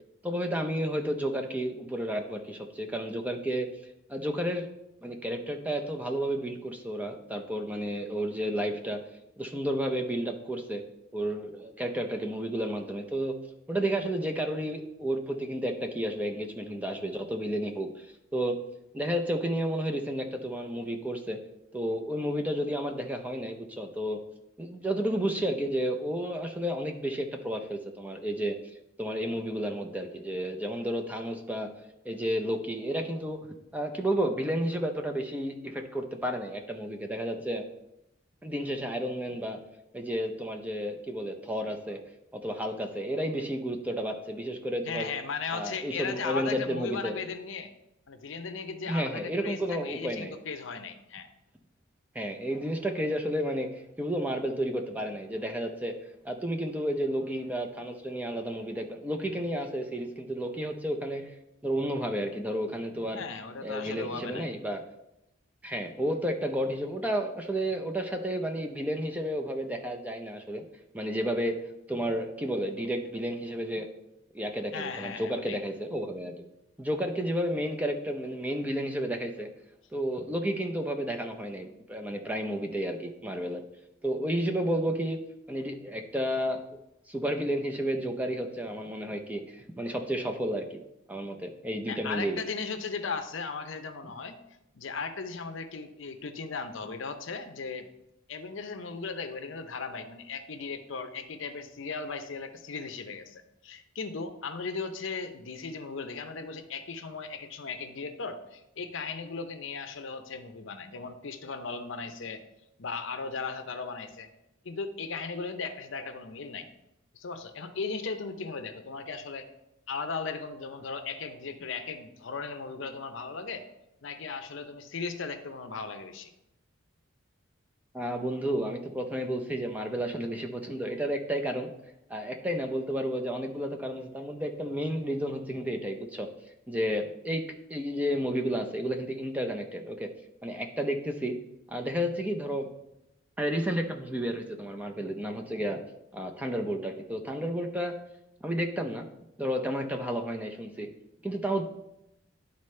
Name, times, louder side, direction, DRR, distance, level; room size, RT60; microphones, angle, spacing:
voice 1, 0.2-3.7 4.1-4.7 5.0-9.0 9.4-10.8 11.1-13.3 13.7-18.1 18.3-18.6 18.9-21.4 21.7-24.2 24.6-28.7 29.0-31.7 32.0-33.5 33.7-37.7 38.4-39.6 39.9-42.0 42.3-45.1 45.5-47.1 48.8-50.4 52.1-55.9 56.2-61.3 61.6-63.2 63.6-64.8 65.6-70.6 70.9-71.6 71.9-73.9 74.3-76.3 76.8-79.5 79.9-83.6 84.0-85.2 85.5-86.8 87.1-90.8 91.1-92.4 127.9-131.7 132.1-136.3 136.7-137.4 137.7-140.1 140.4-141.4 141.7-142.7 143.4-145.8 146.1-147.9 148.4-149.1 149.4-150.9 151.2-151.6, equal, 10° right, 4 dB, 0.5 m, -31 dB
voice 2, 44.9-47.7 48.1-51.3 63.1-64.5 74.7-75.6 91.9-94.4 94.7-97.9 98.3-112.4 112.8-114.3 114.6-116.7 117.1-119.5 119.9-123.6 124.0-126.3, left 4 dB, 65° left, 8 dB, 0.6 m, -37 dB
11.0 x 4.2 x 3.2 m, 0.88 s
head